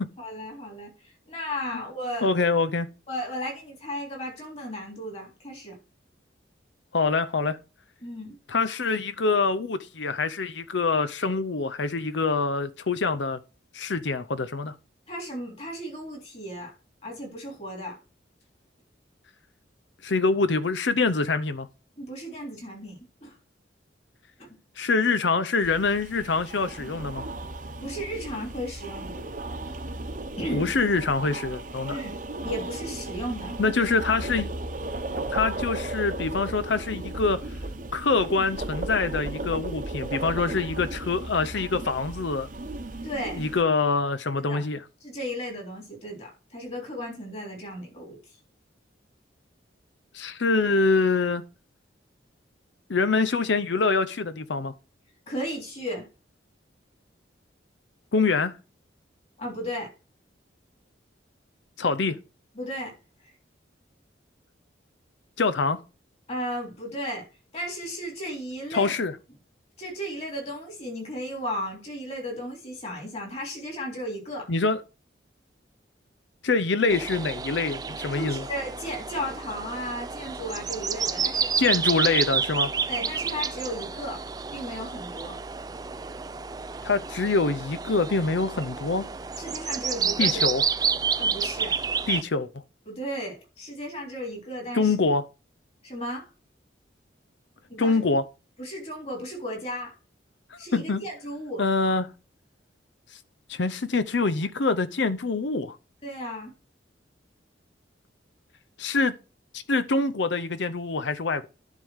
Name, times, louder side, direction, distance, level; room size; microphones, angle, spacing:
voice 1, 0.2-0.9 1.3-2.4 3.1-5.8 8.0-8.4 15.1-16.7 17.0-18.0 22.0-23.3 27.8-29.2 30.4-30.7 31.9-33.6 43.0-43.4 44.4-44.6 45.0-48.2 55.3-56.1 59.4-59.9 62.5-62.9 63.2-63.3 66.3-67.3 67.5-69.0 69.8-74.5 78.1-81.5 82.9-84.2 84.5-85.4 89.4-90.4 91.2-91.7 92.8-94.9 95.8-96.3 97.7-98.0 98.6-99.9 100.6-101.6 106.0-106.5, equal, 35° left, 3.5 m, -35 dB
voice 2, 2.2-2.9 6.9-7.6 8.5-13.4 13.7-14.7 20.0-21.7 24.8-27.2 30.5-32.0 33.6-34.5 35.3-37.4 37.9-42.5 43.4-44.8 50.1-51.4 52.9-54.7 58.1-58.5 61.8-62.2 65.4-65.8 68.7-69.1 74.5-74.8 76.4-78.5 81.6-82.7 86.8-89.1 90.2-90.6 92.1-92.5 94.7-95.3 97.8-98.2 100.5-101.0 101.6-102.1 103.5-105.8 108.8-109.1 109.5-111.5, left 4 dB, 75° left, 0.7 m, -25 dB
sound 1, 25.6-43.6, right 2 dB, 45° right, 0.9 m, -35 dB
sound 2, 76.9-92.2, right 6 dB, 20° right, 0.3 m, -29 dB
11.0 x 3.6 x 6.4 m
head